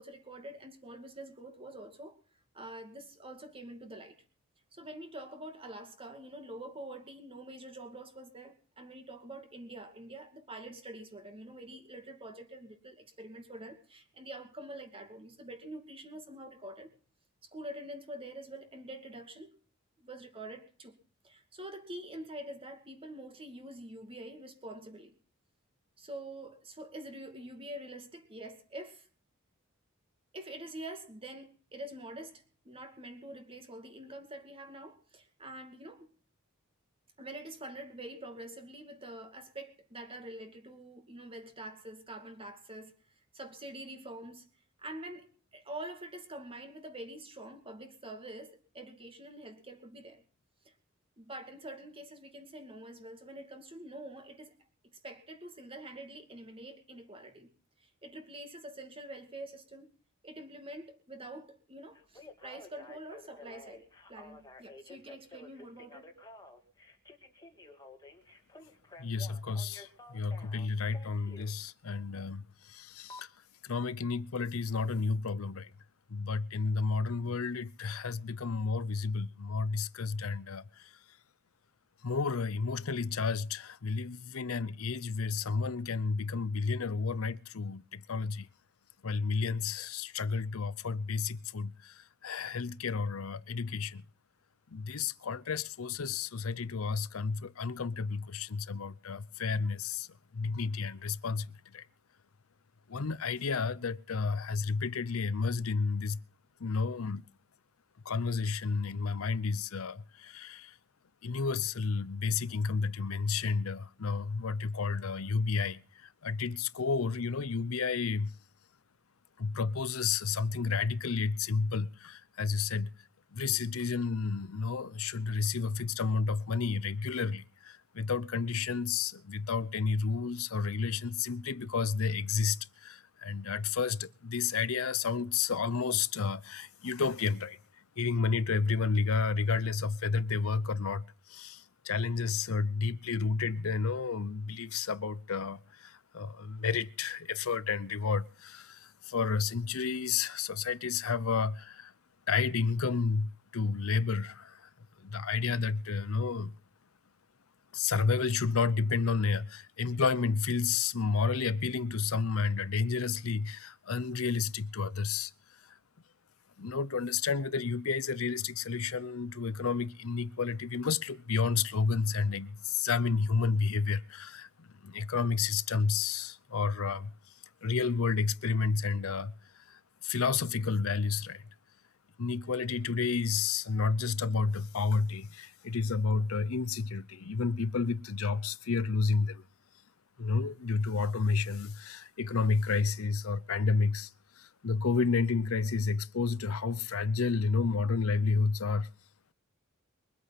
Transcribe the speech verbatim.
also recorded, and small business growth was also uh, this also came into the light. So when we talk about Alaska, you know, lower poverty, no major job loss was there. And when we talk about India, India, the pilot studies were done, you know, very little project and little experiments were done, and the outcome were like that only. So better nutrition was somehow recorded. School attendance were there as well, and debt reduction was recorded too. So the key insight is that people mostly use U B I responsibly. So, so is re- U B I realistic? Yes. If if it is yes, then it is modest, not meant to replace all the incomes that we have now. And you know, when it is funded very progressively with the aspect that are related to you know wealth taxes, carbon taxes, subsidy reforms, and when all of it is combined with a very strong public service, education and healthcare could be there. But in certain cases, we can say no as well. So when it comes to no, it is expected to single-handedly eliminate inequality. It replaces essential welfare system. It implement without, you know, We price apologize control or for the supply side delay. All of planning. our Yeah. So you agents can are explain still me more assisting about it. other calls. To continue holding, please press Yes, of one on your course, phone you are now. completely right Thank on you. this. And um, economic inequality is not a new problem, right? But in the modern world, it has become more visible, more discussed, and uh, more uh, emotionally charged. We live in an age where someone can become billionaire overnight through technology, while millions struggle to afford basic food, healthcare, or uh, education. This contrast forces society to ask unf- uncomfortable questions about uh, fairness, dignity, and responsibility. Right. One idea that uh, has repeatedly emerged in this no conversation in my mind is uh, universal basic income that you mentioned. Uh, now, what you called uh, U B I. At its core, you know, U B I proposes something radical yet simple. As you said, every citizen you know, should receive a fixed amount of money regularly, without conditions, without any rules or regulations, simply because they exist. And at first, this idea sounds almost uh, utopian, right? Giving money to everyone, rega- regardless of whether they work or not, challenges uh, deeply rooted you know beliefs about uh, uh, merit, effort, and reward. For centuries, societies have uh, tied income to labor. The idea that uh, you know survival should not depend on uh, employment feels morally appealing to some and uh, dangerously unrealistic to others. Now, to understand whether U P I is a realistic solution to economic inequality, we must look beyond slogans and examine human behavior, economic systems, or uh, real world experiments and uh, philosophical values, right? Inequality today is not just about the poverty, it is about uh, insecurity. Even people with jobs fear losing them, you know, due to automation, economic crisis, or pandemics. The COVID nineteen crisis exposed how fragile, you know, modern livelihoods are.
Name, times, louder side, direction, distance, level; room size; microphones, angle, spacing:
voice 1, 0.0-2.2 2.5-4.1 4.7-16.9 17.5-19.5 20.0-21.0 21.2-25.1 26.0-29.1 30.3-36.1 37.2-42.9 43.3-44.5 44.8-50.2 50.6-50.7 51.2-54.5 55.0-57.5 57.8-59.9 60.2-63.8 64.1-66.0, right 1 dB, 25° right, 2.4 m, -46 dB
Telephone, 61.9-71.5 73.1-73.2, left 2 dB, 20° left, 2.0 m, -52 dB
voice 2, 69.0-73.3 73.6-75.7 76.1-80.6 82.0-88.5 89.0-94.0 94.7-100.1 100.3-101.5 101.7-101.8 102.9-106.2 106.6-107.2 108.1-110.7 111.2-115.8 116.2-118.3 119.4-122.9 123.3-137.6 138.0-141.0 141.3-151.9 152.3-154.6 155.0-156.5 157.7-165.3 166.6-177.1 177.6-179.3 179.7-181.4 182.2-189.4 190.2-194.1 194.4-198.9, left 5 dB, 85° left, 0.7 m, -31 dB
23.0 x 8.4 x 5.8 m
head